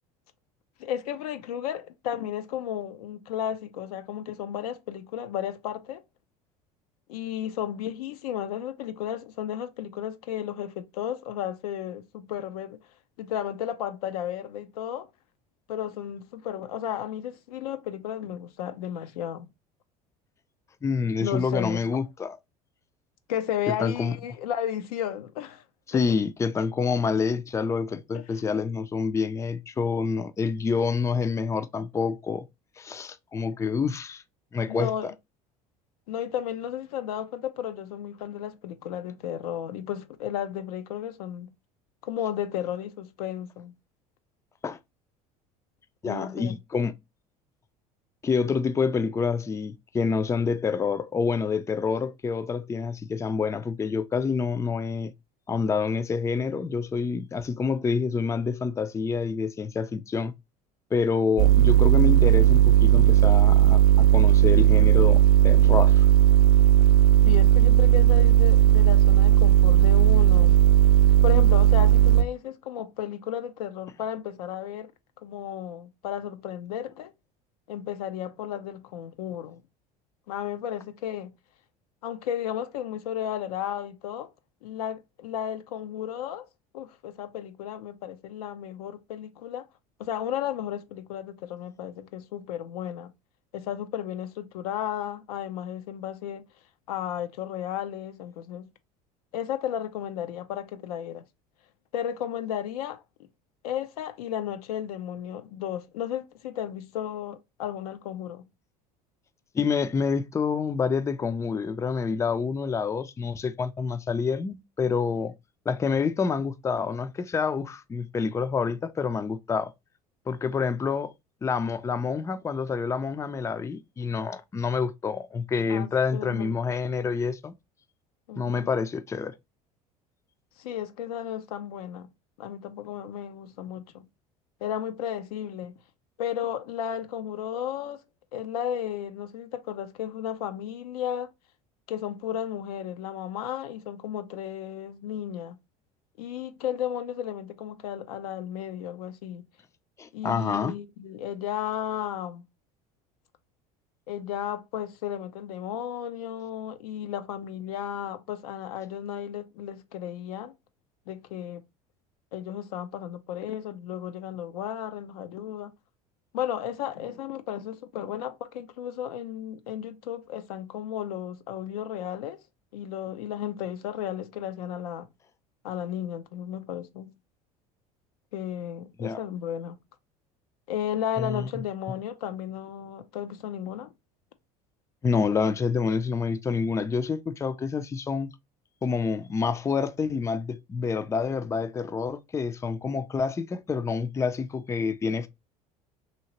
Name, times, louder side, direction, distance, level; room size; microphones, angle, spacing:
voice 1, 0.8-6.0 7.1-12.8 13.2-15.1 15.7-19.5 21.2-21.8 23.3-25.6 25.9-26.0 34.7-35.1 36.1-41.5 42.0-43.7 46.0-46.5 67.2-70.6 71.2-74.9 75.2-77.1 77.7-79.6 80.3-81.3 82.0-84.3 84.6-86.5 86.7-89.7 90.0-93.1 93.5-96.5 96.9-98.7 99.3-101.3 101.9-103.0 103.6-108.5 125.7-126.6 128.3-128.7 130.6-132.1 132.4-134.1 134.6-135.7 136.2-138.0 138.3-141.3 141.9-145.6 146.2-149.4 150.1-152.4 154.1-160.5 161.1-161.6 162.3-165.7 166.3-172.4 172.7-175.1 175.6-177.1 178.3-179.8 180.7-183.9, left 10 dB, 85° left, 0.4 m, -33 dB
voice 2, 20.8-22.4 23.7-24.1 25.9-32.5 32.8-34.2 34.5-35.1 44.6-44.8 46.0-46.9 48.2-55.1 55.5-60.3 60.9-66.1 109.5-115.3 115.7-119.7 120.3-121.1 121.4-127.5 128.4-129.3 150.0-150.7 179.0-179.2 181.2-181.6 185.0-188.3 188.8-195.3, left 5 dB, 15° left, 0.3 m, -27 dB
sound 1, 61.4-72.2, right 12 dB, 75° right, 0.5 m, -17 dB
2.8 x 2.8 x 2.8 m
hypercardioid pair, 75°, 19 cm